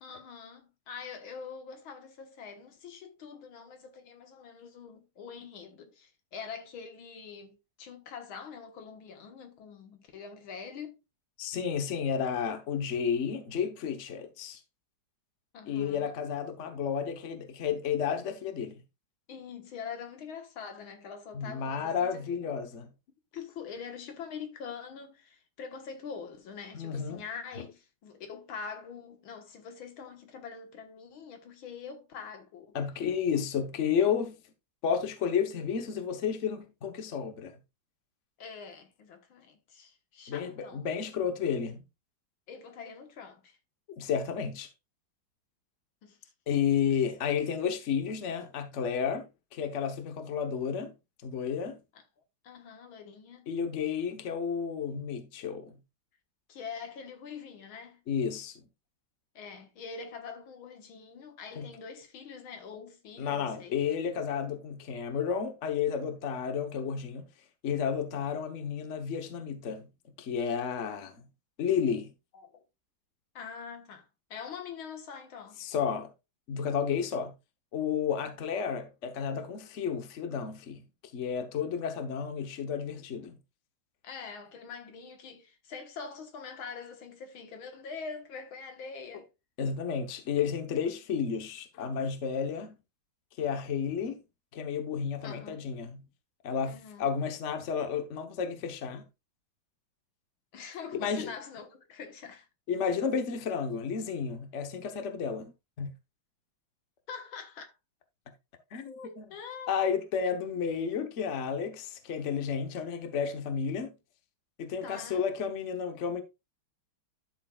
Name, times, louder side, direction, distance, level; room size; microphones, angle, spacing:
voice 1, 0.0-11.0 15.5-16.1 19.3-22.6 23.3-32.8 38.4-40.9 42.5-43.6 46.0-46.3 52.0-52.1 52.4-53.5 56.5-58.0 59.4-63.8 72.3-72.6 73.3-75.6 84.0-89.3 95.2-95.6 96.6-97.1 100.5-102.5 107.1-107.7 108.8-109.9 114.8-115.3, left 6 dB, 85° left, 2.2 m, -44 dB
voice 2, 11.4-14.6 15.7-18.8 21.3-22.9 26.7-27.2 32.7-34.3 34.8-37.5 40.3-41.8 44.0-44.7 46.5-50.9 51.2-51.8 53.5-55.8 58.1-58.6 61.6-61.7 63.2-67.3 67.6-69.9 70.2-71.3 71.6-72.1 75.6-76.1 76.5-77.4 77.7-80.8 81.1-83.4 89.6-92.8 93.4-94.2 94.5-96.1 96.4-99.1 101.0-101.3 102.7-105.5 105.8-105.9 108.7-109.2 109.7-113.9 114.6-116.2, left 7 dB, 45° left, 1.2 m, -32 dB
12.0 x 6.6 x 2.4 m
omnidirectional pair, 2.2 m